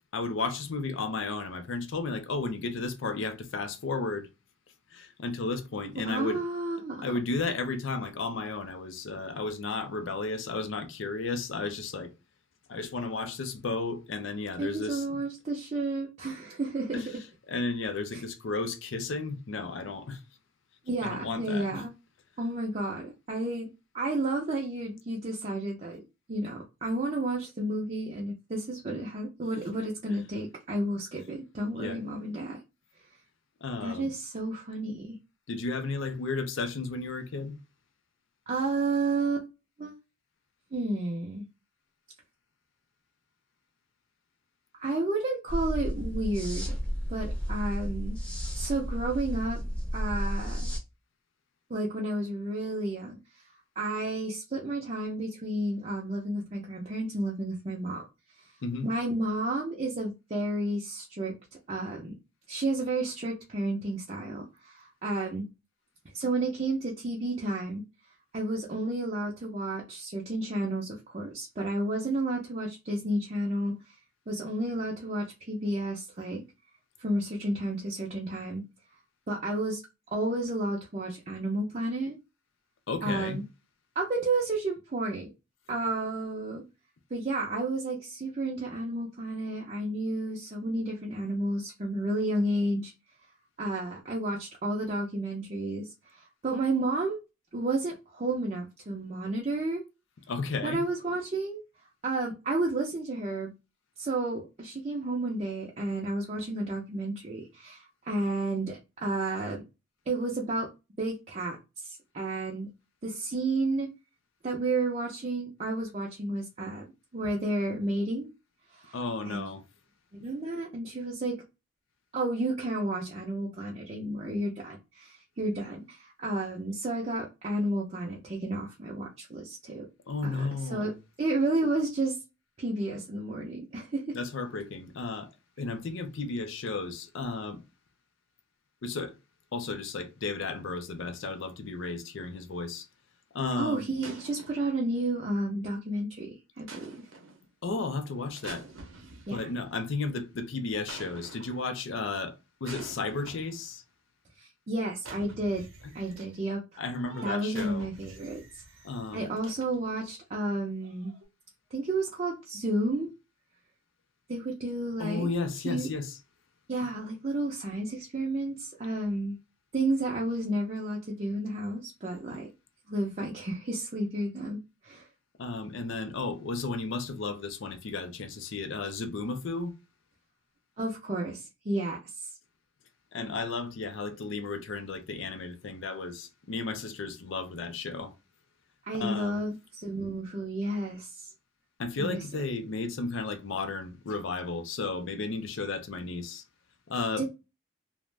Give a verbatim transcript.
I would watch this movie on my own, and my parents told me, like, oh, when you get to this part, you have to fast forward until this point. And I would I would do that every time, like, on my own. I was uh, I was not rebellious. I was not curious. I was just like, I just want to watch this boat, and then, yeah, there's this... I want to watch the ship. And then, yeah, there's, like, this gross kissing. No, I don't... Yeah, I don't want that. Yeah. Oh, my God. I I love that you you decided that, you know, I want to watch the movie, and if this is what it has, what, what it's going to take, I will skip it. Don't worry, yeah. Mom and Dad. Um, that is so funny. Did you have any, like, weird obsessions when you were a kid? Uh, hmm... I wouldn't call it weird, but um, so growing up, uh, like when I was really young, I split my time between um, living with my grandparents and living with my mom. Mm-hmm. My mom is a very strict, um, she has a very strict parenting style. Um, so when it came to T V time, I was only allowed to watch certain channels, of course, but I wasn't allowed to watch Disney Channel. Was only allowed to watch P B S, like, from a certain time to a certain time. But I was always allowed to watch Animal Planet. Okay. Um, up until a certain point. Uh, but yeah, I was, like, super into Animal Planet. I knew so many different animals from a really young age. Uh, I watched all the documentaries. But my mom wasn't home enough to monitor okay. what I was watching. Um, I would listen to her. So she came home one day and I was watching a documentary, and uh, it was about big cats, and the scene that we were watching, I was watching was uh, where they're mating. Oh no. You know that? And she was like, oh, you can't watch Animal Planet anymore. You're done. You're done. Um, so I got Animal Planet taken off my watch list too. Oh no. Uh, so it, it really was just P B S in the morning. That's heartbreaking. Uh, and I'm thinking of P B S shows. Um, so also just like David Attenborough is the best. I would love to be raised hearing his voice. Um, oh, he, he just put out a new um, documentary, I believe. Oh, I'll have to watch that. Yeah. But no, I'm thinking of the, the P B S shows. Did you watch, uh, was it Cyber Chase? Yes, I did. I did, yep. I remember that, that was show. One of my favorites. Um, I also watched... Um, I think it was called Zoom. They would do like oh yes yes yes yeah like little science experiments, um things that I was never allowed to do in the house, but like live vicariously through them. Um and then oh was the one you must have loved this one if you got a chance to see it, uh Zoboomafoo. Of course, yes. And I loved yeah how like the lemur would turn into like the animated thing. That was me and my sisters loved that show. I um, loved Zoboomafoo, yes. I feel like they made some kind of like modern revival, so maybe I need to show that to my niece. Uh, Did,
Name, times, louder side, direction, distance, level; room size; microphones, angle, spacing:
voice 1, 0.1-4.3 4.9-6.4 7.0-12.1 12.7-15.2 16.9-20.2 21.0-21.8 31.7-32.0 33.6-34.1 35.5-37.6 58.6-58.9 82.9-83.4 100.3-100.8 118.9-119.6 130.1-131.0 134.1-135.3 135.6-137.6 138.8-139.1 139.5-142.9 143.3-143.9 147.6-148.7 149.3-152.3 152.6-153.8 155.8-155.9 156.8-157.9 158.8-159.3 165.0-166.2 166.8-166.9 175.4-179.7 183.1-188.1 188.9-189.4 191.8-196.4 196.9-197.2, left 3 dB, 65° left, 0.5 m, -33 dB
voice 2, 6.0-7.1 14.6-17.0 18.1-18.2 20.9-21.9 22.4-23.7 23.9-26.0 26.3-32.6 33.8-35.2 38.5-39.5 39.8-40.0 40.7-41.5 44.7-46.8 47.1-48.2 48.5-49.6 49.9-50.7 51.7-53.4 53.8-58.0 58.4-58.5 58.8-61.3 61.7-62.1 62.5-65.5 66.1-67.8 68.3-73.9 74.3-76.4 77.0-78.6 79.3-79.8 80.1-82.2 83.0-83.4 84.0-85.3 85.7-86.6 87.1-92.9 93.6-97.2 97.5-99.8 100.6-101.6 102.0-103.5 104.0-109.6 110.1-110.7 111.0-112.7 113.0-113.9 114.4-116.9 117.1-118.3 118.7-119.0 119.3-119.5 120.1-121.4 122.1-129.9 130.2-130.4 130.7-130.9 131.2-132.2 132.6-134.2 143.6-147.0 149.3-149.5 154.4-155.6 155.9-156.8 157.2-158.6 159.1-161.1 161.7-163.1 164.3-165.3 165.6-165.9 166.7-169.4 169.7-172.5 172.9-174.6 174.8-175.1 180.8-182.3 188.9-191.3 192.0-192.2 197.2-197.3, right 2 dB, 35° right, 0.5 m, -31 dB
sound 1, 45.5-50.8, equal, 5° left, 0.7 m, -32 dB
sound 2, 144.0-145.5 146.7-147.5 148.3-149.7 150.9-151.9 152.6-153.7 155.0-156.4 157.1-160.0 160.8-161.2, right 3 dB, 75° right, 0.7 m, -48 dB
2.4 x 2.1 x 3.1 m
head